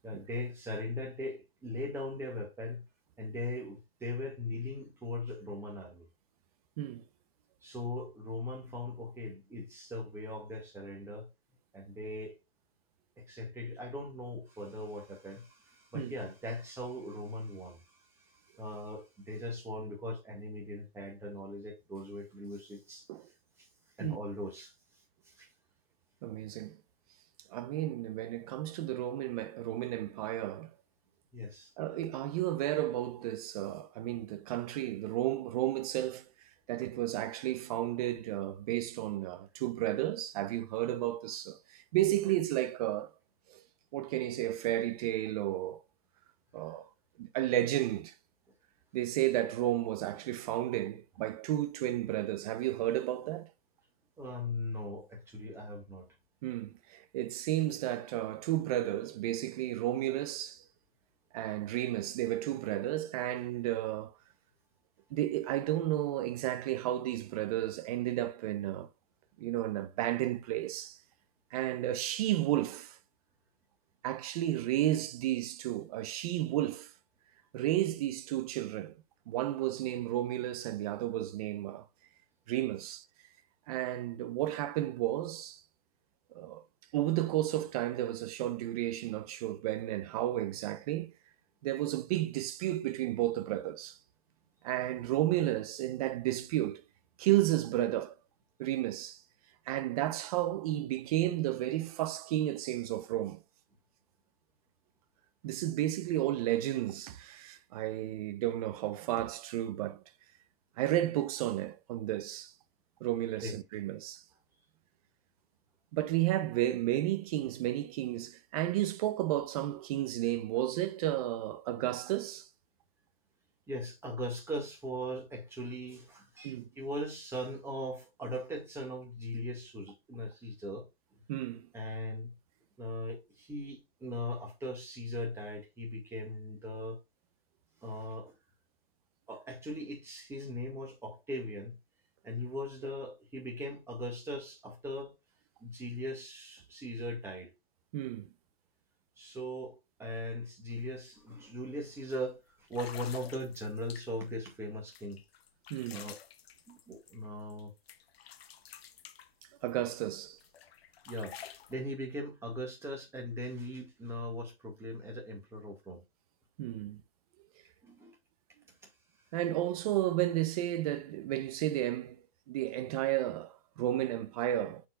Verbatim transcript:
Uh, they surrendered, they laid down their weapon, and they they were kneeling towards the Roman army. Hmm. So Roman found, okay, it's the way of their surrender, and they accepted. I don't know further what happened, but Hmm. yeah, that's how Roman won. Uh, they just won because enemy didn't had the knowledge that those were prerequisites and Hmm. all those. Amazing. I mean, when it comes to the Roman Roman Empire, Yes. uh, are you aware about this? Uh, I mean, the country, the Rome, Rome itself, that it was actually founded uh, based on uh, two brothers. Have you heard about this? Uh, basically, it's like uh, what can you say, a fairy tale or uh, a legend. They say that Rome was actually founded by two twin brothers. Have you heard about that? Uh, no, actually, I have not. Hmm. It seems that uh, two brothers, basically Romulus and Remus, they were two brothers, and uh, they, I don't know exactly how these brothers ended up in a, you know, an abandoned place, and a she wolf actually raised these two. A she wolf raised these two children. One was named Romulus, and the other was named uh, Remus. And what happened was, over the course of time, there was a short duration, not sure when and how exactly, there was a big dispute between both the brothers. And Romulus, in that dispute, kills his brother, Remus. And that's how he became the very first king, it seems, of Rome. This is basically all legends. I don't know how far it's true, but I read books on it, on this, Romulus and Same. Remus. But we have ve- many kings, many kings. And you spoke about some king's name. Was it uh, Augustus? Yes, Augustus was actually he was son of adopted son of Julius Sus- no, Caesar, Hmm. and uh, he uh, after Caesar died, he became the uh, uh, actually it's his name was Octavian, and he was the he became Augustus after Julius Caesar died. Hmm. So, and Julius Julius Caesar was one of the generals of this famous king. Hmm. Uh, now, Augustus. yeah. Then he became Augustus, and then he now was proclaimed as the emperor of Rome. Hmm. And also, when they say that, when you say the em- the entire Roman Empire,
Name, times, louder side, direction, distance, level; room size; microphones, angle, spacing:
voice 1, 0.0-2.8 3.2-6.1 7.6-11.3 11.7-12.4 13.2-23.1 23.6-23.7 24.0-24.7 25.2-25.5 31.3-31.7 54.2-56.1 113.4-113.6 123.7-130.9 131.7-132.3 132.8-137.0 137.8-138.4 139.3-141.8 142.2-145.1 145.6-147.5 149.2-155.2 155.9-156.2 156.7-157.7 161.1-166.0 167.8-168.1 168.8-168.9, left 1 dB, 10° right, 1.9 m, -39 dB
voice 2, 26.2-26.8 27.5-30.7 31.8-36.3 36.7-43.1 43.9-45.8 46.5-46.9 47.2-48.1 48.9-53.5 56.4-60.6 61.3-64.1 65.1-68.9 69.4-71.0 71.5-73.0 74.0-76.9 77.5-78.9 79.3-81.8 82.5-83.0 83.7-85.6 86.3-86.6 86.9-91.1 91.6-94.0 94.6-96.8 97.2-98.1 98.6-99.2 99.7-103.4 105.4-110.0 110.8-112.5 113.0-114.2 115.9-122.5 126.4-126.7 131.3-131.7 147.9-148.3 155.7-156.0 159.6-160.4 166.6-167.0 169.3-174.8, right 14 dB, 35° right, 0.8 m, -32 dB
sound 1, 150.7-150.8 151.2-151.5 152.1-152.2 152.7-154.3 154.9-157.6 157.9-160.0 160.4-161.7, left 9 dB, 80° left, 0.9 m, -50 dB
9.2 x 4.7 x 2.4 m
hypercardioid pair, 155°, 30 cm